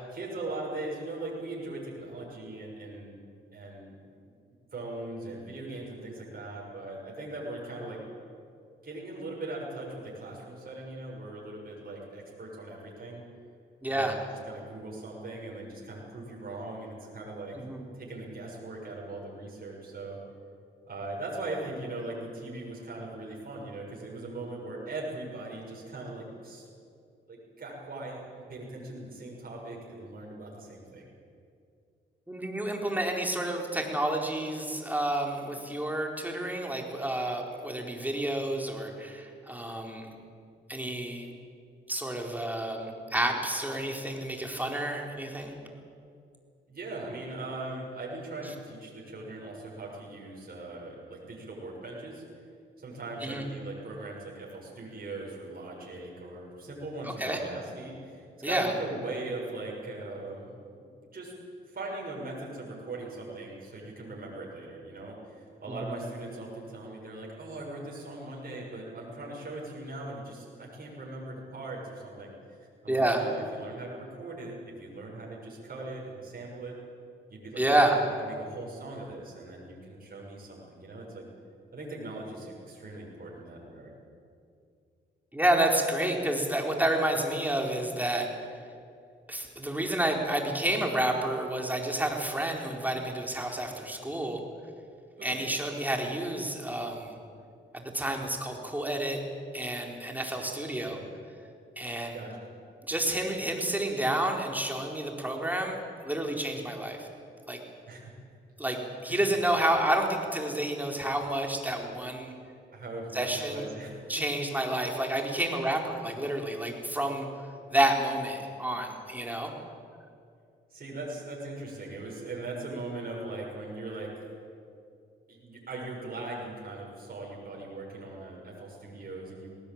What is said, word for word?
Kids a lot of days, you know, like we enjoy technology and and and phones and video games and things like that, but I think that we're kind of like getting a little bit out of touch with the classroom setting, you know, we're a little bit like experts on everything. And you Yeah. just gotta Google something and then just kind of prove you wrong, and it's kind of like Mhm. taking the guesswork out of all the research. So uh, that's why I think, you know, like the T V was kind of really fun, you know, because it was a moment where everybody just kind of like s- like got quiet and paid attention to the same topic and learned about the same thing. Do you implement any sort of technologies um, with your tutoring, like uh, whether it be videos or um, any sort of um, apps or anything to make it funner? Anything? Yeah, I mean, um, I've been trying to teach the children also how to use uh, like digital workbenches. Sometimes I Mhm. use like programs like F L Studios or Logic or simple ones like Okay. Audacity. It's kind of Yeah. like a way of like um, just finding a methods of recording something so you can remember it later. You know, a lot of my Mhm. students often tell me they're like, "Oh, I wrote this song one day, but I'm trying to show it to you now, and it just I can't remember the parts or something." I'm like, Yeah. "Well, if you learn how to record it, if you learn how to just cut it and sample it, you'd be like, Yeah. oh, I can make a whole song of this, and then you can show me something." You know, it's like I think technology is extremely important in that regard. Yeah, that's great because that what that reminds me of is that the reason I, I became a rapper was I just had a friend who invited me to his house after school and he Okay. showed me how to use um, at the time it's called Cool Edit and N F L Studio. And Gotcha. just him him sitting down and showing me the program literally changed my life. Like like he doesn't know how I don't think to this day he knows how much that one How important that session was. changed my life. Like I became a rapper, like literally, like from that moment on, you know? See, that's that's interesting. It was, and that's a moment of like when you're like, y- y- uh, you're glad you kind of saw your buddy working on uh, F L Studios, and you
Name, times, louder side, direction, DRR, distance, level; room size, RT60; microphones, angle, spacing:
voice 1, 0.1-3.1 3.5-4.0 4.7-8.0 8.8-13.2 13.9-17.6 17.9-20.2 20.9-26.7 27.3-28.2 28.5-31.0 46.7-52.2 52.8-60.5 60.8-61.3 61.6-72.3 72.6-76.7 77.3-77.9 78.2-81.2 81.7-83.9 95.2-95.5 100.8-101.1 102.1-102.5 107.9-108.1 108.6-108.8 109.1-109.2 112.7-114.2 115.5-115.6 120.7-124.3 125.3-129.5, right 2 dB, 50° right, -3 dB, 6.5 m, -40 dB
voice 2, 13.8-14.2 17.5-17.8 32.3-40.1 40.7-41.3 41.9-45.6 53.2-53.4 57.2-57.4 58.4-58.7 65.7-66.0 72.9-73.2 77.6-78.0 85.3-88.3 89.3-94.4 95.2-97.2 97.7-99.2 99.5-101.0 101.8-102.2 102.9-105.8 106.0-107.1 107.5-107.6 108.6-112.3 113.1-113.6 114.1-117.3 117.7-119.5, right 1 dB, 10° right, 1 dB, 4.6 m, -29 dB
19.0 x 18.0 x 9.0 m, 2.4 s
supercardioid pair, 55°, 20 cm